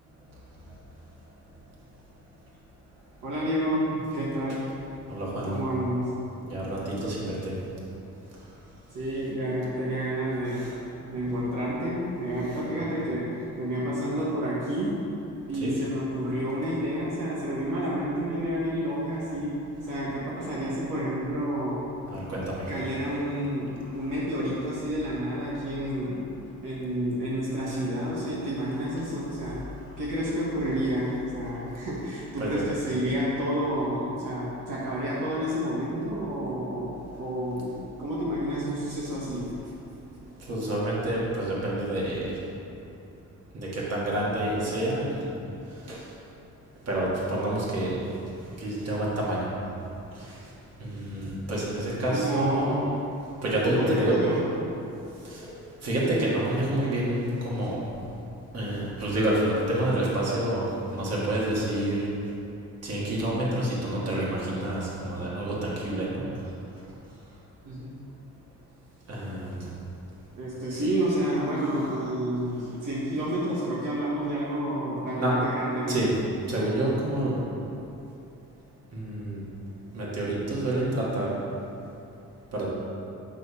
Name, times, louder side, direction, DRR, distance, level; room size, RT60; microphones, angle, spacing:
voice 1, 3.2-4.7 5.4-6.1 8.9-10.7 11.1-15.0 15.5-21.8 22.7-26.2 26.6-29.6 30.0-39.5 52.1-52.8 53.6-54.4 67.6-67.9 70.3-76.1, equal, 70° right, -7 dB, 1.4 m, -30 dB
voice 2, 5.1-5.6 6.4-7.5 10.4-11.3 12.7-12.8 15.5-15.8 22.0-22.7 32.4-32.6 40.5-42.3 43.5-45.2 45.9-46.1 46.9-48.0 48.6-49.5 50.1-50.4 50.8-52.8 53.4-54.2 55.2-57.8 58.5-60.6 60.9-62.1 62.8-66.3 69.1-69.7 75.1-75.4 75.9-76.2 76.5-77.4 78.9-79.4 79.9-81.3 82.5-82.7, right 1 dB, 50° right, -6 dB, 1.6 m, -28 dB
9.0 x 3.3 x 5.5 m, 2.8 s
wide cardioid pair, 170°, 32 cm